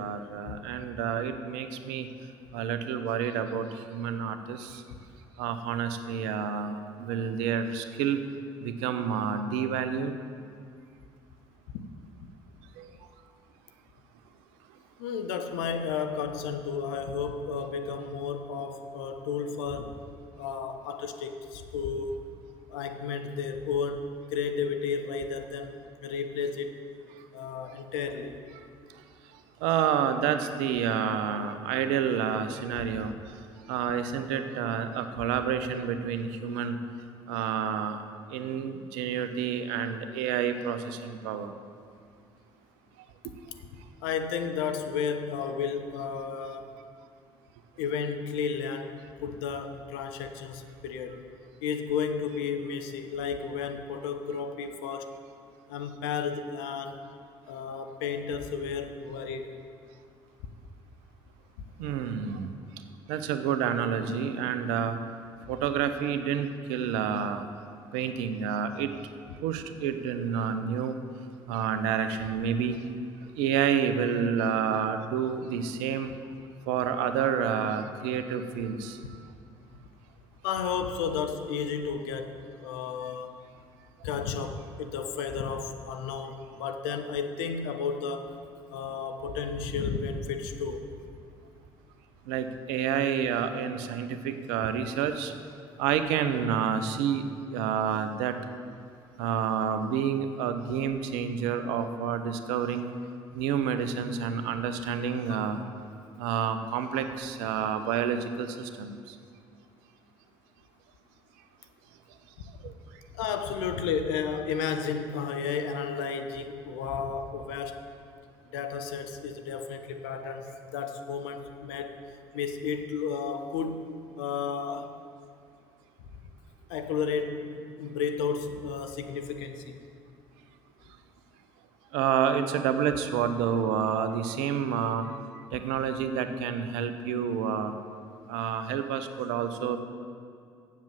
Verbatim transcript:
uh, and uh, it makes me a little worried about human artists. Uh, honestly, uh, will their skill become uh, devalued? Hmm, that's my uh, concern too. I hope uh, become more of a tool for uh, artists to augment their own creativity rather than replace it uh, entirely. Uh, that's the uh, ideal uh, scenario, uh, isn't it? Uh, a collaboration between human uh, ingenuity and A I processing power. I think that's where uh, we'll uh, eventually land. Put the transactions period is going to be messy, like when photography first impaired and uh, painters were worried. Hmm, that's a good analogy. And uh, photography didn't kill uh, painting; uh, it pushed it in a new uh, direction. Maybe A I will uh, do the same for other uh, creative fields. I hope so. That's easy to get uh, catch up with the feather of unknown. But then I think about the uh, potential benefits too. Like A I uh, in scientific uh, research, I can uh, see uh, that uh, being a game changer of uh, discovering new medicines and understanding uh, uh, complex uh, biological systems. Absolutely. Uh, imagine uh, A I analyzing wow, vast data sets is definitely patterns that humans might miss. It uh, could uh, accelerate breathouts uh, significantly. Uh, it's a double-edged sword, though. Uh, the same uh, technology that can help you uh, uh, help us could also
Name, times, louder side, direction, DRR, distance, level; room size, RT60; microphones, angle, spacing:
voice 1, 0.0-2.1 2.5-4.8 5.4-8.2 8.6-10.1 12.8-12.9 29.6-33.2 33.7-36.8 37.3-38.0 38.3-41.5 61.8-62.5 63.1-65.0 65.5-67.4 67.9-68.9 69.4-71.0 71.5-72.8 73.4-76.1 76.7-79.2 92.3-95.3 95.8-98.4 99.2-102.9 103.3-105.6 106.2-109.2 112.6-112.7 131.9-135.1 135.5-137.7 138.3-139.8, right 8 dB, 75° right, 9 dB, 0.6 m, -29 dB
voice 2, 15.0-20.0 20.4-22.1 22.7-26.8 27.3-28.4 44.0-46.7 47.8-51.2 51.6-55.1 55.7-57.0 57.5-59.5 80.4-83.4 84.0-88.4 88.7-91.0 105.3-105.4 113.1-117.8 118.5-122.0 122.3-123.9 124.2-124.9 126.7-129.8, left 6 dB, 75° left, 7 dB, 0.7 m, -33 dB
7.4 x 7.3 x 7.5 m, 2.3 s
hypercardioid pair, 55°, 13 cm